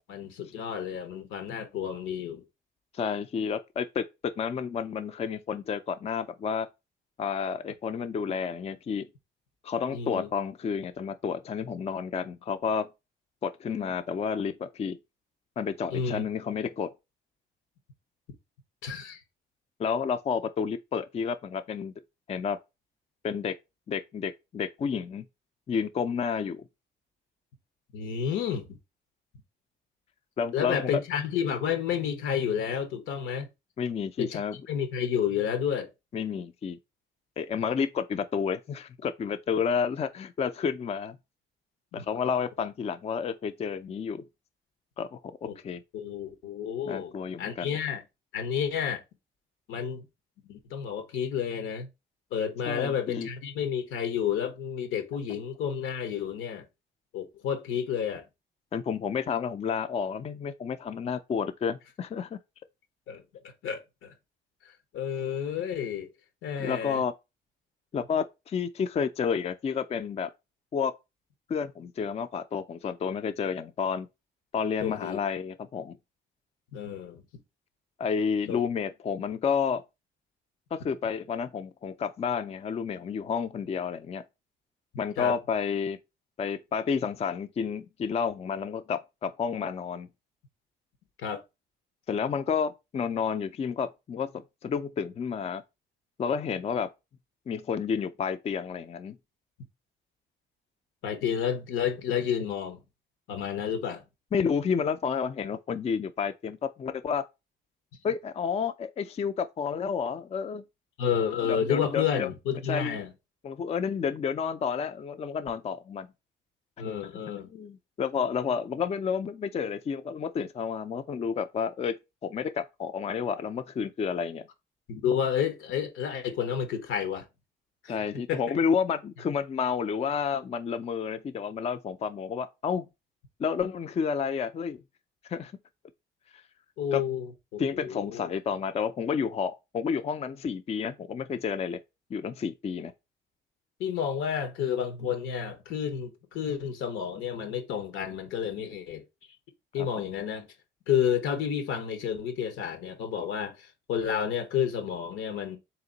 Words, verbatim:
มันสุดยอดเลยอะมันความน่ากลัวมันมีอยู่ใช่พี่แล้วไอ้ตึกตึกนั้นมันมันมันเคยมีคนเจอก่อนหน้าแบบว่าอ่าไอ้คนที่มันดูแลอย่างเงี้ยพี่เขาต้องอืตรวจตอนมคืนไงจะมาตรวจชั้นที่ผมนอนกันเขาก็กดขึ้นมาแต่ว่าลิฟต์อะพี่มันไปจอดอืมอีกชั้นหนึ่งที่เขาไม่ได้กดแล้วแล้วพอประตูลิฟต์เปิดพี่ก็เหมือนกับเป็นเห็นแบบเป็นเด็กเด็กเด็กเด็กผู้หญิงยืนก้มหน้าอยู่อืมแล้วแล้วแบบเป็นแล้วผมก็ชั้นที่แบบว่าไม่มีใครอยู่แล้วถูกต้องไหมไม่มีเป็นชั้นที่ชั้นที่ไม่มีใครอยู่อยู่แล้วด้วยไม่มีพี่เอ๊ะมันก็รีบกดปิดประตูเลยกดปิดประตูแล้วแล้วแล้วขึ้นมา แต่เขามาเล่าให้ฟังทีหลังว่าเออเคยเจออย่างนี้อยู่ก็โอ้โหโอโอ้เคโหน่ากลัวอยู่เหมือนกันอันเนี้ยอันเนี้ยมันต้องบอกว่าพีคเลยนะเปิดมาใช่แล้วแบบเป็นพี่ชั้นที่ไม่มีใครอยู่แล้วมีเด็กผู้หญิงก้มหน้าอยู่เนี่ยโอ้โคตรพีคเลยอ่ะ เป็นผมผมไม่ทำแล้วผมลาออกแล้วไม่ไม่คงไม่ทำมันน่ากลัวเหลือเกิน เอ้ยแหแล้วก็มแล้วก็ที่ที่เคยเจออีกอะพี่ก็เป็นแบบพวกเพื่อนผมเจอมากกว่าตัวผมส่วนตัวไม่เคยเจออย่างตอนตอนเรียนโชคดีมหาลัยครับผมเออไอ้โชครูเมทผมมันก็ก็คือไปวันนั้นผมผมกลับบ้านเนี่ยแล้วรูเมทผมอยู่ห้องคนเดียวอะไรเงี้ยมันก็ไปครับไปปาร์ตี้สังสรรค์กินกินเหล้าของมันแล้วมันก็กลับกลับห้องมานอนครับเสร็จแล้วมันก็นอนนอนอยู่พี่มันก็มันก็สะสะดุ้งตื่นขึ้นมาเราก็เห็นว่าแบบมีคนยืนอยู่ปลายเตียงอะไรอย่างนั้น ไปตีแล้วแล้วแล้วยืนมองประมาณนั้นหรือเปล่าไม่รู้พี่มันรับฟังให้เราเห็นว่าคนยืนอยู่ปลายเตียงก็ก็นึกว่าเฮ้ยอ๋อไอไอคิวกลับหอแล้วเหรอเออเออเออเออเดี๋ยวเดี๋ยวนึกว่าเพื่อนเดี๋ยวเดี๋ยวพูดใช่ง่ายๆอะมันก็พูดเออนั่นเดี๋ยวเดี๋ยวนอนต่อแล้วแล้วมันก็นอนต่อของมันเออเออแล้วพอแล้วพอมันก็ไม่แล้วไม่ไม่เจออะไรที่มันก็มันก็ตื่นเช้ามามันก็เพิ่งรู้แบบว่าเออผมไม่ได้กลับหอมานี่หว่าแล้วเมื่อคืนคืออะไรเนี่ยดูว่าเอ้ยเอ้ยแล้วไอ้คนนั้นมันคือใครวะ ใช่พี่แต่ผมก็ไม่รู้ว่ามันคือมันเมาหรือว่ามันละเมอนะพี่แต่ว่ามันเล่าให้ผมฟังผมก็ว่าเอ้าแล้วแล้วมันคืออะไรอ่ะเฮ้ย โอ้ก็โหทิ้งเป็นสงสัยต่อมาแต่ว่าผมก็อยู่หอผมก็อยู่ห้องนั้นสี่ปีนะผมก็ไม่เคยเจออะไรเลยอยู่ตั้งสี่ปีนะพี่มองว่าคือบางคนเนี่ยคลื่นคลื่นสมองเนี่ยมันไม่ตรงกันมันก็เลยไม่เห็นคพี่มองอรับย่างนั้นนะคือเท่าที่พี่ฟังในเชิงวิทยาศาสตร์เนี่ยเขาบอกว่าคนเราเนี่ยคลื่นสมองเนี่ยมัน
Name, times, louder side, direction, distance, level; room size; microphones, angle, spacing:
voice 1, 0.1-2.4 9.9-10.3 15.9-16.2 18.8-19.2 27.9-28.8 30.5-33.5 34.2-34.4 34.7-35.9 41.9-42.0 45.5-45.6 45.9-48.0 48.3-49.0 49.7-50.1 50.4-51.9 52.3-56.7 57.1-58.2 63.1-63.2 63.6-64.1 64.6-66.1 66.4-67.0 74.8-75.2 76.7-77.2 78.5-78.6 85.2-85.4 91.2-91.4 101.0-102.8 103.3-104.0 111.0-113.1 116.8-117.5 124.9-127.3 127.8-127.9 128.3-128.4 136.8-138.3 143.8-149.0 149.7-150.5 150.9-155.6, left 8 dB, 90° left, 0.9 m, -30 dB
voice 2, 2.9-4.0 4.4-6.7 7.2-9.1 9.6-12.9 13.4-15.0 15.6-16.9 19.8-21.9 22.3-22.6 23.2-23.6 23.9-25.2 25.7-26.6 30.4-31.0 33.8-34.6 36.1-36.8 37.4-41.2 41.9-44.2 45.0-45.8 46.9-47.7 52.7-53.3 58.7-62.4 66.6-67.1 67.9-70.3 70.7-70.9 71.5-74.1 74.5-76.0 78.0-79.8 80.7-84.2 85.0-86.0 86.4-90.1 92.1-95.6 96.2-96.9 97.5-99.2 104.3-107.2 108.0-110.6 111.4-112.3 112.7-113.0 113.4-116.1 117.5-124.4 127.9-132.9 133.4-134.8 135.3-135.5 136.9-137.0 137.6-141.8 142.1-142.9 149.8-149.9, left 6 dB, 30° left, 0.4 m, -30 dB
3.5 x 2.9 x 3.9 m
cardioid pair, 90°, 20 cm